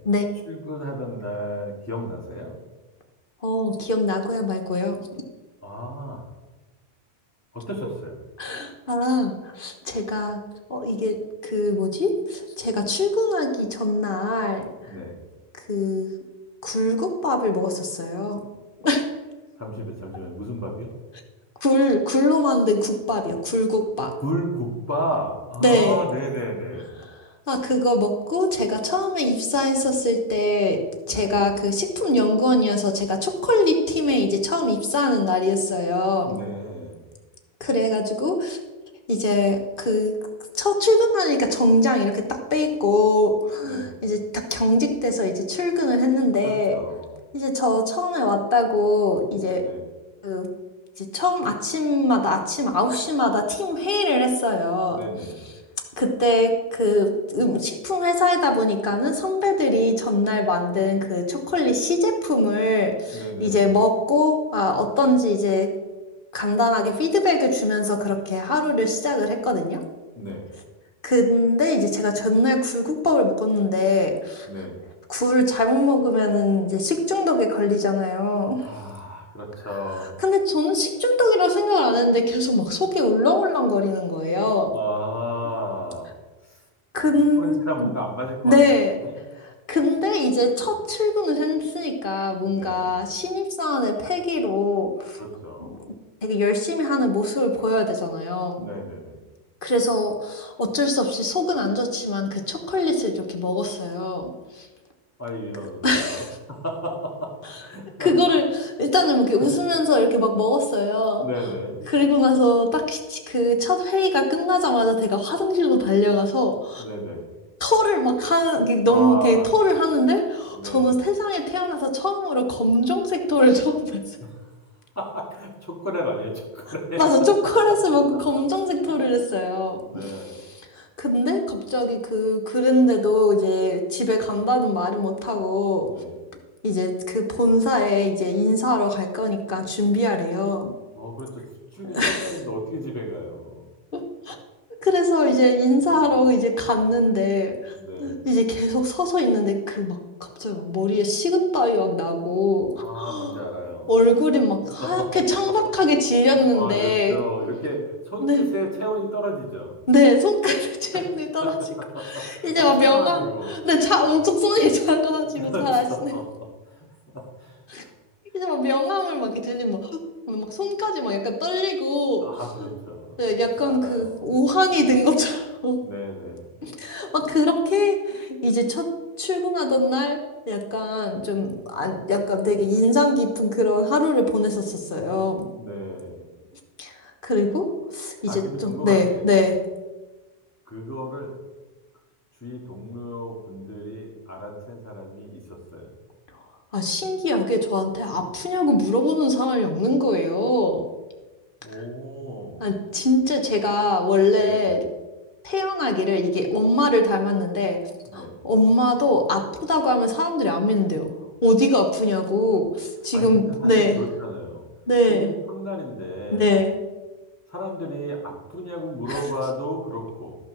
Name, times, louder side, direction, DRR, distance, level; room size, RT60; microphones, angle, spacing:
voice 1, 0.5-2.5 5.6-6.2 7.5-8.2 14.9-15.1 19.6-20.9 24.2-26.9 31.0-31.3 36.3-37.0 43.6-43.9 46.4-47.1 49.6-49.9 54.9-55.4 63.1-63.7 70.1-70.4 74.5-74.8 78.6-80.1 84.7-86.1 86.4-86.6 87.0-87.1 87.4-88.6 89.0-89.2 90.6-90.7 92.4-93.1 95.2-95.8 98.6-99.2 105.2-107.3 107.6-108.1 111.0-111.8 116.8-117.3 118.9-119.5 120.5-121.0 124.2-124.5 125.0-127.2 128.8-129.0 129.8-130.4 135.8-136.2 140.9-141.4 141.7-143.7 145.9-146.2 147.7-148.2 152.8-153.9 154.8-155.1 156.5-159.7 160.9-161.1 161.4-161.5 161.9-162.5 162.8-163.5 164.0-164.2 165.2-166.5 166.8-167.9 172.2-174.2 174.7-175.0 175.8-176.5 177.0-177.1 185.6-186.3 188.3-189.4 190.7-191.3 192.4-195.9 201.6-202.6 204.3-204.8 208.1-208.4 213.1-214.6 215.1-216.5 217.5-220.4, equal, 15° left, -2 dB, 2.4 m, -32 dB
voice 2, 3.4-5.0 8.4-10.4 10.7-14.7 15.7-16.1 16.6-18.4 18.8-19.1 21.6-24.1 25.6-26.0 27.5-36.4 37.6-38.6 39.1-40.1 40.6-46.7 47.3-49.6 50.2-50.5 51.0-55.0 56.0-65.7 66.3-69.8 71.0-74.5 75.1-78.7 80.2-84.7 86.9-87.9 88.4-88.9 89.7-95.2 95.6-95.9 96.2-98.7 99.6-104.3 104.6-104.7 105.8-106.4 108.0-111.3 111.9-116.8 117.6-124.0 127.0-130.1 130.8-135.9 136.6-140.7 141.8-142.3 143.9-144.4 144.8-147.7 148.0-153.3 153.9-157.2 158.2-158.4 159.9-161.5 162.0-166.1 167.7-167.8 168.3-170.0 170.3-172.3 172.6-172.7 173.2-175.8 176.6-178.9 179.2-180.2 180.5-185.5 186.8-186.9 187.2-189.6 196.7-200.8 202.6-204.8 205.4-207.8 208.1-211.1 211.4-214.0 214.9-215.3 216.3-216.8 219.1-219.2, left 2 dB, 50° left, 4 dB, 1.5 m, -21 dB
13.5 x 6.0 x 6.4 m, 1.2 s
omnidirectional pair, 1.2 m